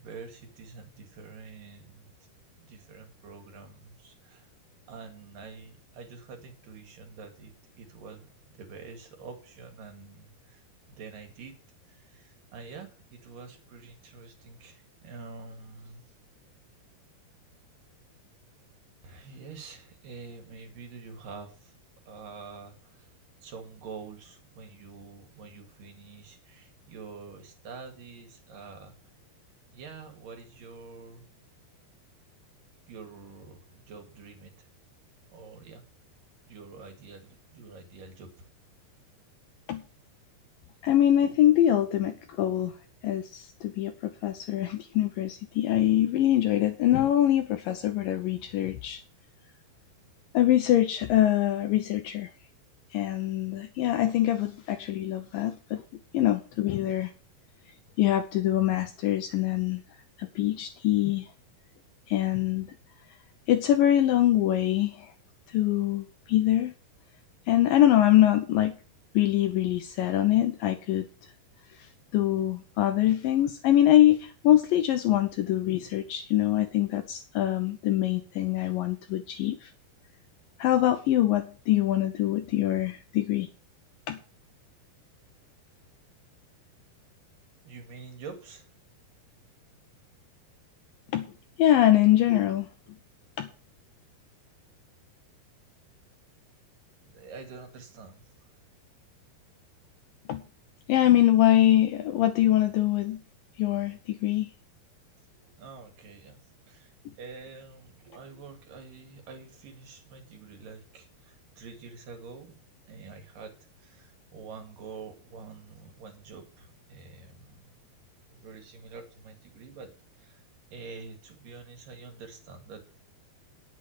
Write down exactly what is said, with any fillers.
universities and different different programs, and I I just had the intuition that it, it was the best option, and then I did, and yeah, it was pretty interesting. Um, yes, uh, maybe do you have uh, some goals when you when you finish your studies? Uh, yeah, what is your your job dream it, or yeah, your ideal your ideal job? I mean, I think the ultimate goal is to be a professor at university. I really enjoyed it, and not only a professor, but a research a research uh, researcher. And yeah, I think I would actually love that. But you know, to be there, you have to do a master's and then a PhD, and it's a very long way to be there. And I don't know, I'm not like really, really set on it. I could do other things. I mean, I mostly just want to do research, you know, I think that's um, the main thing I want to achieve. How about you? What do you want to do with your degree? You mean in jobs? Yeah, and in general. I don't understand. Yeah, I mean, why? What do you want to do with your degree? Oh, okay, yeah. Um, I work. I I finished my degree like three years ago. And I had one goal, one one job, um, very similar to my degree. But uh, to be honest, I understand that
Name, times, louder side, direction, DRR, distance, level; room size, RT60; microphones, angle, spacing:
voice 1, 0.0-2.3 2.6-4.5 4.9-10.6 10.9-11.6 11.9-16.0 19.0-21.8 22.1-23.1 23.4-29.0 29.7-31.3 32.9-34.7 35.3-35.8 36.5-38.4 87.6-88.7 97.0-98.3 105.3-112.6 112.9-117.7 118.3-120.4 120.7-122.8, right 4 dB, 60° right, 5 dB, 3.4 m, -46 dB
voice 2, 40.8-42.7 43.0-49.0 50.3-52.3 52.9-55.8 56.1-57.1 58.0-59.8 60.2-61.3 62.1-62.7 63.5-65.1 65.5-66.7 67.5-68.8 69.1-71.1 71.8-79.7 80.6-83.5 84.1-84.2 91.1-91.3 91.6-92.7 93.4-93.5 100.3-100.4 100.9-103.2 103.6-104.5, left 12 dB, 80° left, 9 dB, 2.1 m, -24 dB
9.8 x 7.7 x 6.4 m, 0.37 s
omnidirectional pair, 4.6 m